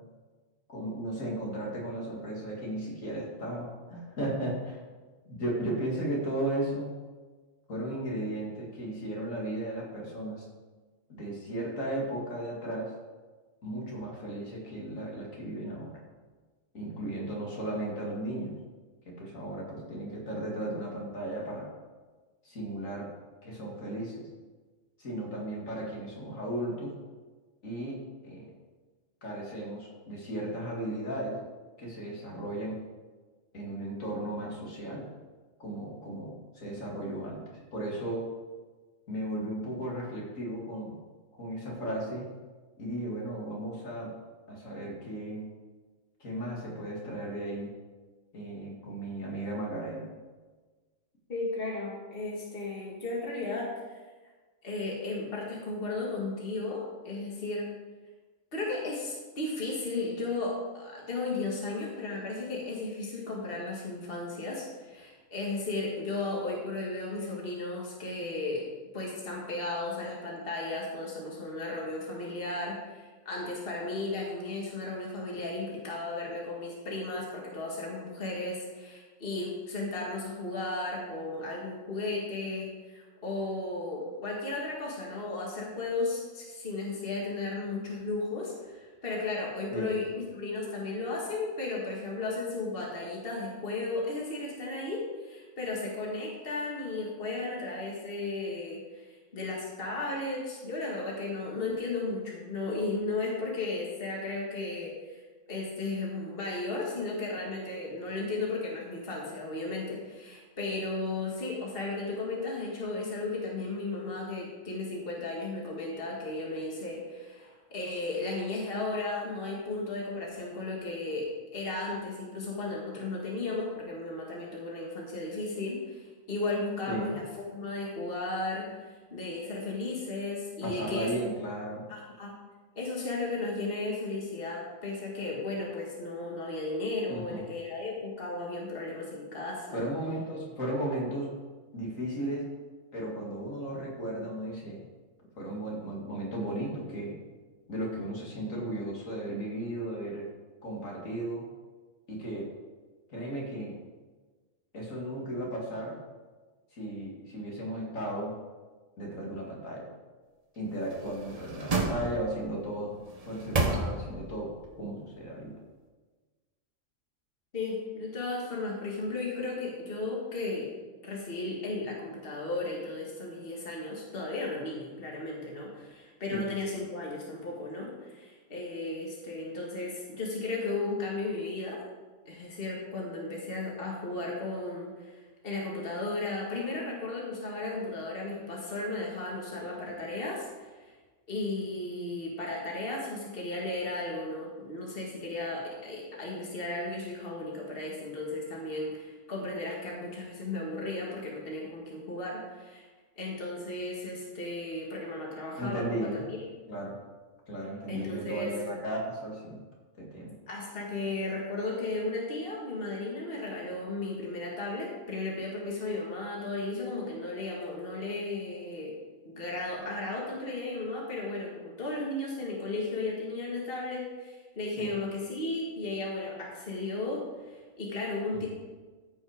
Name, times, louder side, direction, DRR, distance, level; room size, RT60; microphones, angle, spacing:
voice 1, 0.7-4.8 5.3-6.9 7.7-10.4 11.1-12.9 13.6-16.0 16.7-18.6 19.1-21.7 22.4-23.1 23.4-24.3 25.0-26.9 27.6-28.5 29.2-31.4 31.8-32.8 33.5-35.1 35.6-38.3 39.1-40.9 41.4-42.3 42.8-44.1 44.5-45.5 46.2-47.7 48.3-50.1 89.7-89.9 126.9-127.1 130.6-131.8 137.1-137.4 139.7-141.3 141.7-142.4 142.9-144.8 145.4-147.2 147.7-150.3 150.6-151.5 152.1-152.5 153.1-153.8 154.7-156.0 156.7-158.3 159.0-159.9 160.6-162.9 163.2-165.5 176.3-176.5 205.6-206.3 206.7-207.0 207.5-209.6 210.0-210.4 211.2-211.3 224.8-224.9 228.3-228.5, right 1 dB, 75° left, -3 dB, 2.6 m, -35 dB
voice 2, 51.3-54.0 54.6-57.7 58.5-68.7 68.9-105.2 105.5-127.2 127.5-131.1 131.9-132.3 132.8-139.9 167.5-170.7 171.0-181.8 182.3-190.9 191.3-202.8 203.2-206.1 207.9-208.5 210.5-218.9 219.3-228.5, left 2 dB, 45° left, -3 dB, 2.0 m, -35 dB
sound 1, 160.8-162.5 163.1-164.4 164.7-164.8, right 2 dB, 30° right, 0.9 m, -31 dB
14.0 x 5.4 x 5.0 m, 1.3 s
omnidirectional pair, 1.4 m